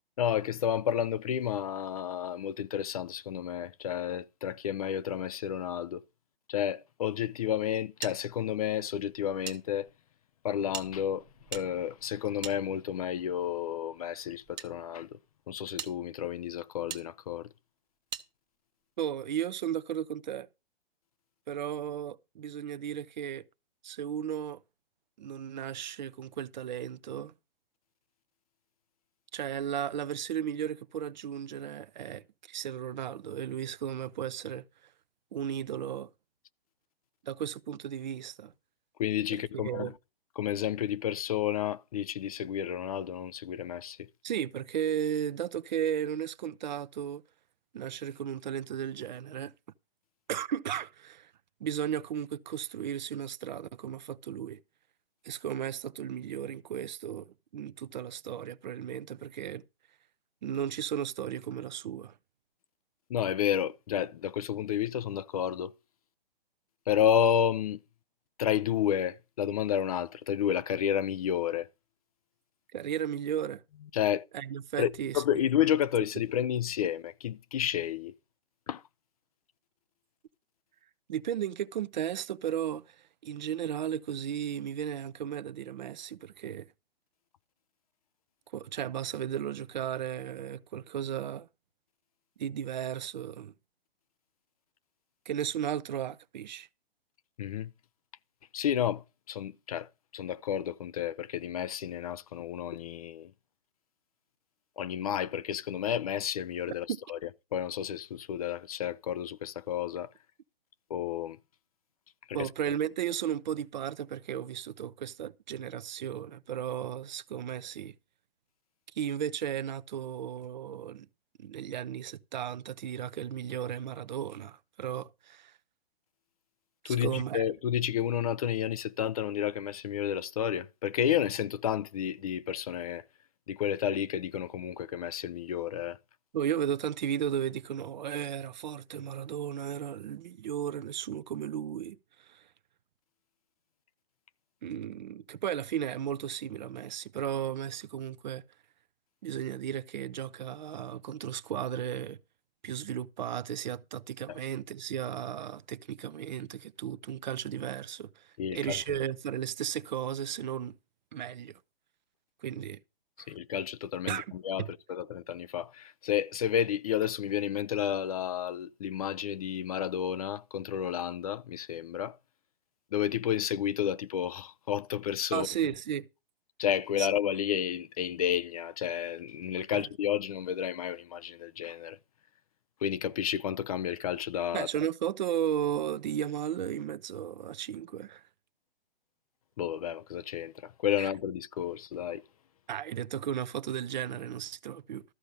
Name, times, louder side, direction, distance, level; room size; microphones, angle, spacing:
voice 1, 0.2-6.0 6.5-9.9 10.4-11.2 11.5-15.1 15.5-17.5 39.0-39.9 40.4-44.1 63.1-65.7 66.9-67.8 68.4-71.7 73.9-74.2 74.8-78.1 78.7-78.8 97.4-97.7 98.5-99.9 100.1-103.3 104.8-107.2 107.5-110.1 110.9-111.4 112.3-112.5 126.8-133.0 133.5-136.0 158.4-158.8 163.3-164.6 164.9-172.2 172.9-175.5 176.6-182.0 182.8-184.7 189.6-192.2, left 10 dB, 40° left, 0.5 m, -31 dB
sound 1, 8.0-9.6 9.9-10.0 10.7-13.2 14.0-14.7 15.3-15.4 15.8-15.9 16.9-17.0 18.1-18.3, right 9 dB, 15° right, 0.9 m, -42 dB
voice 2, 19.0-20.5 21.5-23.4 23.8-24.6 25.2-27.3 29.3-34.6 35.3-36.1 37.2-38.5 39.3-39.9 44.2-47.2 47.7-49.5 50.3-51.3 51.6-54.6 55.2-59.6 60.4-62.1 72.7-73.6 74.3-75.5 81.1-86.7 88.5-91.5 92.4-93.5 95.3-96.7 106.9-107.0 112.3-117.9 118.9-121.1 121.4-125.5 126.8-127.4 136.3-142.4 144.6-148.4 149.2-152.2 152.6-160.7 161.1-161.6 162.4-162.8 163.2-163.3 164.1-164.3 164.6-164.7 175.3-176.1 177.0-177.1 179.7-179.9 184.5-188.2 191.0-191.1 192.7-195.0, right 9 dB, 50° right, 0.7 m, -35 dB
13.5 x 5.1 x 6.9 m
figure-of-eight pair, 130°, 29 cm